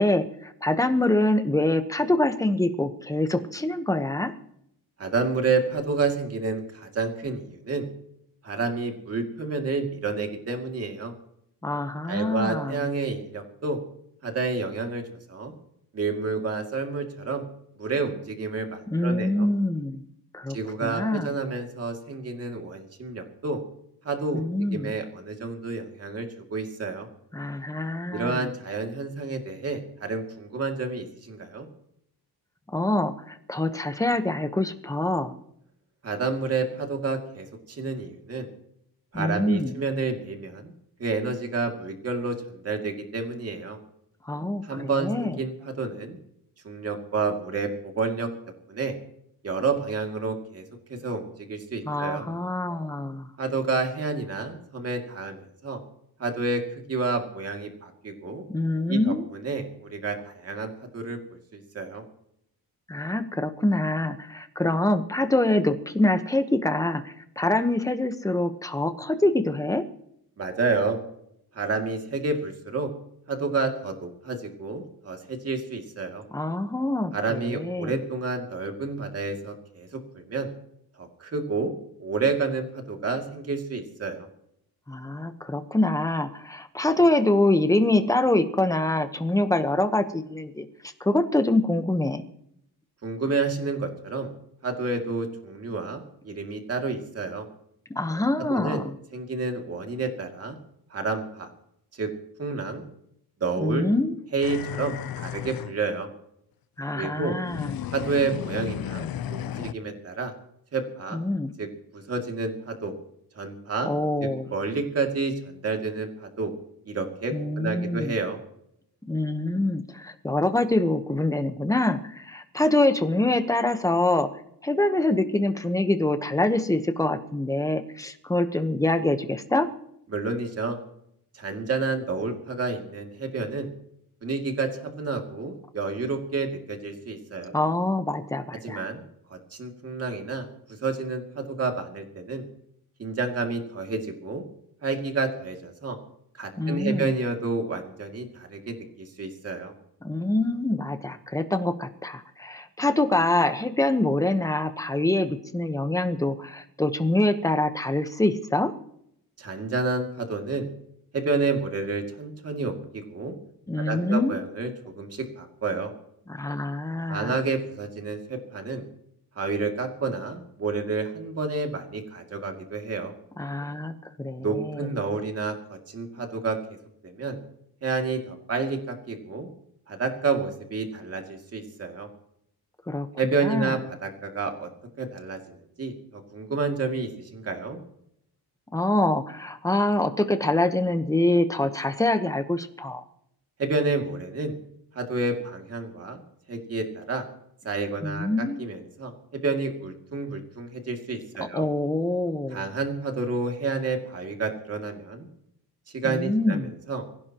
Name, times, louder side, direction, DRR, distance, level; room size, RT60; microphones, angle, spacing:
voice 1, 0.0-4.3 11.6-12.8 18.9-20.0 20.3-20.6 20.8-21.3 24.3-24.9 27.3-28.5 32.7-35.3 39.1-39.7 44.2-45.4 51.8-53.3 58.5-59.2 62.9-69.8 76.3-78.0 84.9-92.2 97.9-99.0 103.6-104.1 106.8-107.7 111.1-111.5 113.8-114.5 117.3-118.1 119.1-129.7 137.5-138.8 146.6-147.2 150.0-158.7 163.7-164.4 166.3-167.4 173.4-174.9 182.9-183.8 188.7-193.0 198.0-198.6 201.5-202.6 206.0-206.7, left 2 dB, 10° left, 8 dB, 1.1 m, -25 dB
voice 2, 5.0-7.9 8.4-11.1 12.1-13.8 14.2-15.0 15.3-15.5 15.9-17.4 17.8-19.5 20.5-23.6 24.0-27.1 28.1-31.7 36.0-38.5 39.1-40.7 41.0-43.8 44.6-46.2 46.6-48.3 48.7-48.9 49.4-50.6 50.9-52.3 53.4-55.8 56.2-58.4 58.9-61.2 61.5-62.0 70.4-71.0 71.5-72.9 73.3-76.2 77.1-80.5 81.0-81.7 82.0-84.3 93.0-94.3 94.6-97.5 98.5-98.8 99.1-100.6 100.9-101.5 102.0-102.1 102.4-102.8 103.4-103.9 104.3-106.1 106.9-107.4 107.9-110.3 110.7-111.2 111.6-111.7 111.9-112.9 113.4-113.9 114.2-116.5 116.9-118.4 130.1-130.8 131.3-133.7 134.2-137.5 138.6-139.0 139.3-140.5 140.8-142.4 143.0-144.4 144.8-146.0 146.4-149.7 159.4-160.7 161.1-163.3 163.9-165.9 167.1-168.9 169.4-173.1 174.4-176.6 177.0-177.4 177.8-179.5 179.9-182.1 183.2-184.7 185.0-187.8 193.6-194.5 194.9-196.2 196.5-197.2 197.6-201.6 202.5-205.3 205.9-207.0, right 4 dB, 40° right, 4 dB, 2.6 m, -29 dB
sound 1, 104.4-105.8 107.5-109.7, left 10 dB, 65° left, 0.7 m, -33 dB
24.5 x 16.0 x 3.0 m, 0.73 s
wide cardioid pair, 160°, 39 cm